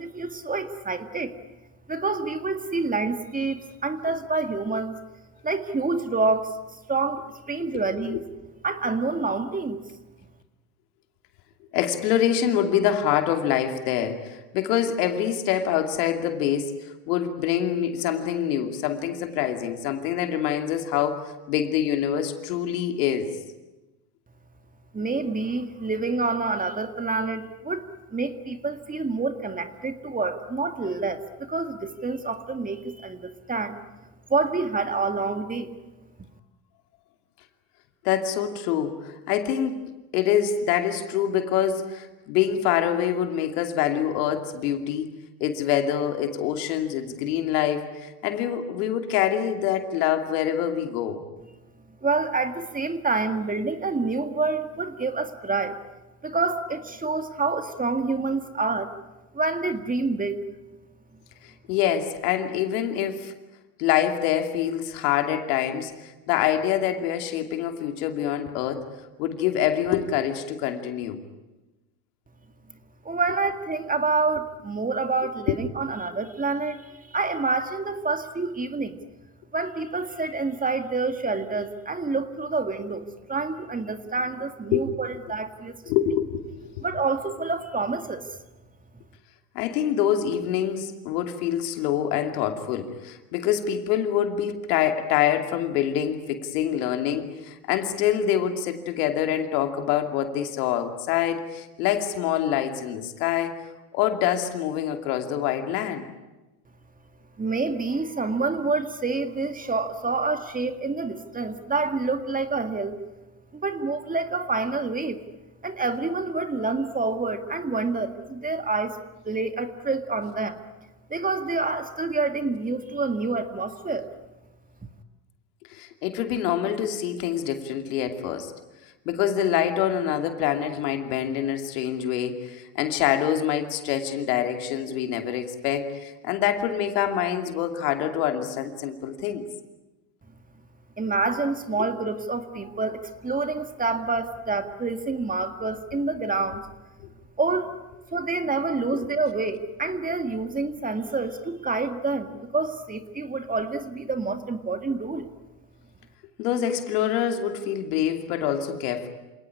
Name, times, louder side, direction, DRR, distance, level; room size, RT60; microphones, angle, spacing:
voice 1, 0.0-1.3 1.9-5.0 5.4-6.6 6.9-8.2 8.6-9.8 24.9-33.8 34.3-35.7 52.0-55.8 56.2-58.9 59.3-60.4 73.0-79.0 79.5-85.8 86.8-88.2 107.4-113.0 113.5-115.2 115.6-119.0 119.3-120.6 121.1-124.1 141.0-146.7 147.4-147.7 148.1-155.3, right 3 dB, 20° right, 8 dB, 1.9 m, -27 dB
voice 2, 11.7-16.7 17.1-23.3 38.0-39.8 40.1-45.1 45.4-51.2 61.7-63.3 63.8-68.9 69.2-71.2 75.5-75.6 84.7-84.9 85.9-86.4 89.5-103.6 103.9-106.1 125.7-128.5 129.1-139.4 141.8-141.9 147.0-147.1 156.4-159.1, left 10 dB, 80° left, 6 dB, 2.7 m, -25 dB
27.5 x 18.5 x 9.9 m, 1.1 s
supercardioid pair, 95°, 45 cm